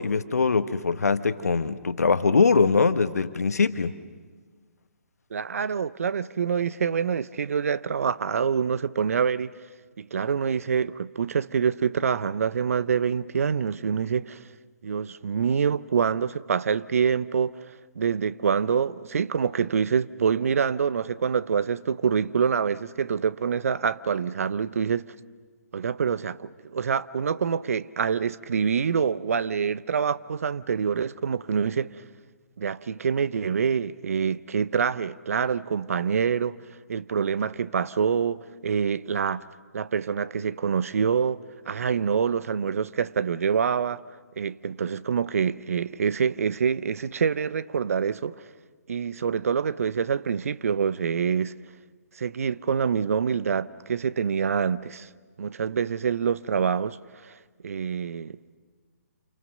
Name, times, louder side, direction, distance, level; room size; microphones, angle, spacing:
voice 1, 0.0-3.9, left 4 dB, 75° left, 1.3 m, -22 dB
voice 2, 5.3-9.5 10.0-14.4 14.8-17.5 18.0-25.1 25.7-32.0 32.6-36.6 36.9-39.4 39.7-41.4 41.7-44.0 44.4-48.4 48.9-51.5 52.2-55.1 55.4-57.0 57.2-57.3 57.6-58.4, right 6 dB, 65° right, 0.8 m, -26 dB
29.0 x 28.5 x 6.6 m
figure-of-eight pair, 135°, 8 cm